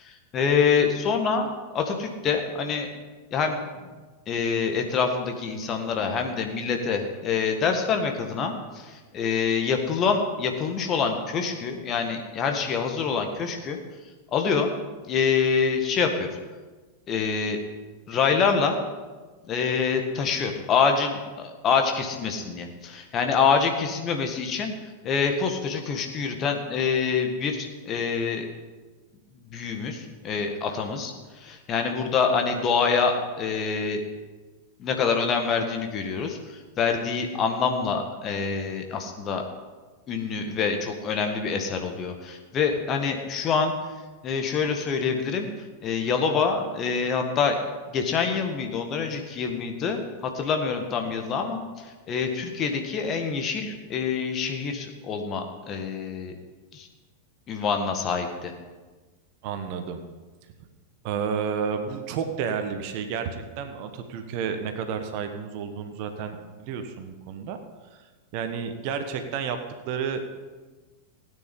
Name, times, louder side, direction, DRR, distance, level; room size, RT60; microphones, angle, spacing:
voice 1, 0.0-2.9 3.3-3.9 4.3-13.8 14.3-14.8 15.0-16.3 17.1-17.6 18.1-18.8 19.5-24.7 25.0-28.5 29.5-34.0 34.8-39.4 40.1-43.7 44.2-45.5 45.8-47.6 47.9-56.3 56.7-56.9 57.5-58.5, left 5 dB, 30° left, 4 dB, 1.8 m, -26 dB
voice 2, 59.4-60.0 61.0-67.6 68.3-69.6 69.9-70.3, right 6 dB, 45° right, 7 dB, 1.3 m, -31 dB
16.5 x 9.5 x 5.5 m, 1.3 s
figure-of-eight pair, 90°, 0 cm